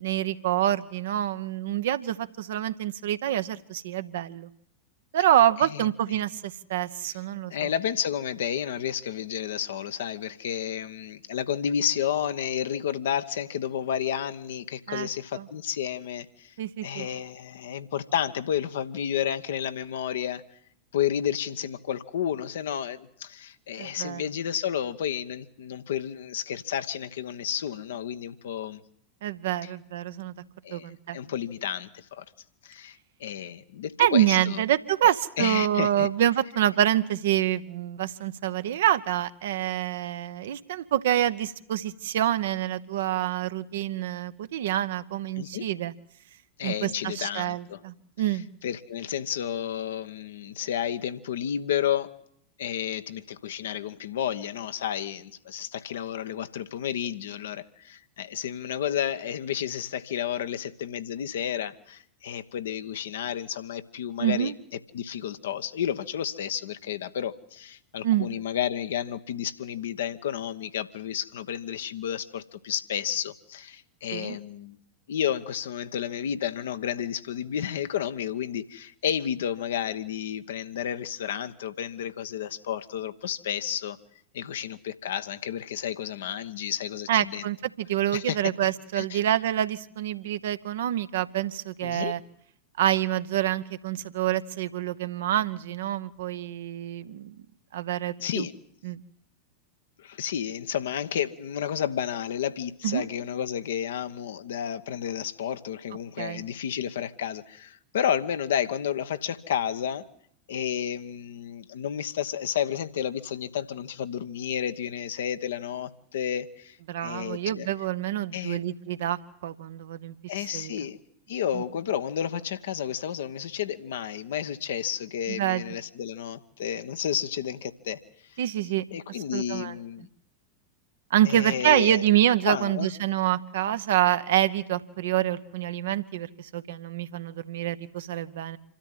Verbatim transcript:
nei ricordi, no, mhmm, un viaggio fatto solamente in solitaria certo sì, è bello, però a volte è un Eh. po' fine a sé stesso, non lo Eh, so. la penso come te, io non riesco a viaggiare da solo, sai, perché, mhmm, la condivisione, il ricordarsi anche dopo vari anni che cosa si è Ecco. fatto insieme, Sì, sì, sì. ehm, è importante, poi lo fa vivere anche nella memoria, puoi riderci insieme a qualcuno, se no, ehm, È ehm, se vero, viaggi da solo poi non non puoi r scherzarci neanche con nessuno, no, quindi è un po' è vero, è vero, sono d'accordo ehm, con è te. un po' limitante forse. Ehm, detto E niente, questo detto questo abbiamo fatto una parentesi, mhmm, abbastanza variegata, ehm, il tempo che hai a disposizione nella tua routine quotidiana come Mh-mh. incide in Eh, questa incide tanto, scelta? Mh, perché nel senso, mhmm, se hai tempo libero, ehm, ti metti a cucinare con più voglia, no, sai, insomma, se stacchi lavoro alle quattro del pomeriggio allora eh, se una cosa e invece se stacchi lavoro alle sette e mezza di sera, e poi devi cucinare, insomma è più mh-mh, magari è più difficoltoso. Io lo faccio lo stesso per carità, però alcuni mh, magari che hanno più disponibilità economica preferiscono prendere cibo da asporto più spesso. sì, Ehm, io in questo momento della mia vita non ho grande disponibilità economica, quindi evito magari di prendere al ristorante o prendere cose da asporto troppo spesso e cucino più a casa, anche perché sai cosa mangi, sai cosa c'è ecco, dentro. infatti ti volevo chiedere questo, al di là della disponibilità economica penso Mh-mh. che hai maggiore anche consapevolezza di quello che mangi, no, puoi, mhmm, avere più Sì. mh. Sì, insomma anche, mhmm, una cosa banale, la pizza Mh-mh. che è una cosa che amo da prendere da asporto, perché comunque è Okay. difficile fare a casa. Però almeno dai, quando la faccio a casa, ehm, non mi sta s sai presente la pizza ogni tanto non ti fa dormire, ti viene sete la notte, Bravo, ehm, io cioè bevo almeno due eh litri d'acqua quando vado in eh pizzeria. sì, Mh. io co però quando la faccio a casa questa cosa non mi succede mai, mai successo che mi viene Vedi? la sete la notte, non so se succede anche a te. Sì, sì, sì, E quindi, mhmm, assolutamente. Anche perché io ehm di mio già quando sano? ceno a casa evito a priori alcuni alimenti perché so che non mi fanno dormire e riposare bene.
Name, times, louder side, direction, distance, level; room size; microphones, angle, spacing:
voice 1, 0.0-4.5 5.1-7.7 14.9-15.1 15.3-15.4 16.6-17.1 23.8-24.2 29.2-30.3 30.7-31.2 34.0-45.9 46.6-48.5 64.2-64.5 68.0-68.3 74.1-74.4 87.1-92.2 92.8-97.4 97.7-98.5 98.8-99.0 102.8-103.1 106.2-106.4 116.9-120.1 120.5-120.8 121.5-121.6 125.3-125.6 128.4-129.7 131.1-138.6, right 12 dB, 60° right, 0.9 m, -26 dB
voice 2, 5.6-5.9 7.1-7.2 7.5-16.5 16.8-20.4 20.9-28.8 29.6-29.7 30.6-32.2 32.6-34.6 35.4-36.1 45.4-45.7 46.6-47.8 48.3-48.4 48.6-52.1 52.6-64.5 64.9-74.8 75.1-84.0 84.3-87.5 88.1-88.4 89.0-89.2 91.8-92.1 98.2-98.5 100.0-110.1 110.5-116.8 117.0-117.7 118.3-118.6 120.3-121.0 121.3-128.0 128.3-128.4 128.9-130.1 131.3-132.0 132.5-132.9, left 9 dB, 60° left, 1.0 m, -31 dB
26.5 x 13.0 x 9.1 m
figure-of-eight pair, 90°, 0 cm